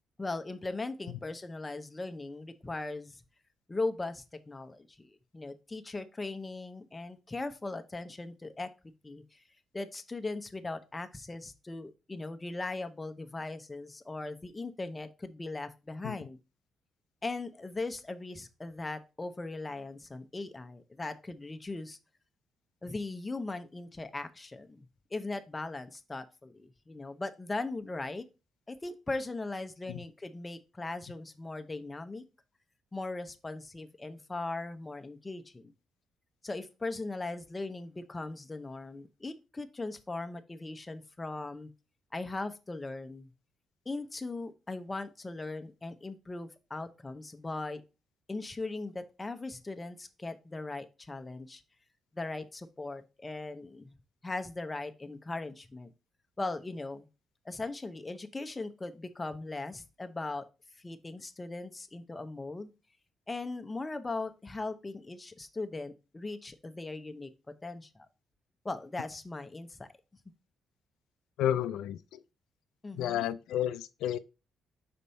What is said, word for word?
Well, implementing personalized learning requires robust technology, you know, teacher training and careful attention to equity that students without access to, you know, reliable devices or the internet could be left behind. And there's a risk that over reliance on A I that could reduce the human interaction if not balanced thoughtfully, you know. But done right, I think personalized learning could make classrooms more dynamic, more responsive, and far more engaging. So if personalized learning becomes the norm, it could transform motivation from I have to learn into I want to learn and improve outcomes by ensuring that every students get the right challenge, the right support and has the right encouragement. Well, you know, essentially education could become less about fitting students into a mold and more about helping each student reach their unique potential. Well, that's my insight. Oh my, Mm-hmm. that is a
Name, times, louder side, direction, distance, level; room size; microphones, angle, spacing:
voice 1, 0.2-3.2 3.7-8.7 9.0-9.4 9.7-16.4 17.2-22.0 22.8-24.9 25.1-28.2 28.7-32.2 32.9-35.7 36.4-41.7 42.1-43.3 43.9-47.8 48.3-51.6 52.1-53.9 54.2-55.9 56.4-57.1 57.4-60.5 60.8-62.7 63.3-67.3 67.6-68.1 68.6-69.9 72.8-73.2, left 2 dB, 20° left, 0.7 m, -39 dB
voice 2, 71.4-72.2 72.9-74.2, left 11 dB, 85° left, 0.4 m, -31 dB
5.3 x 4.3 x 4.1 m
cardioid pair, 90°, 0 cm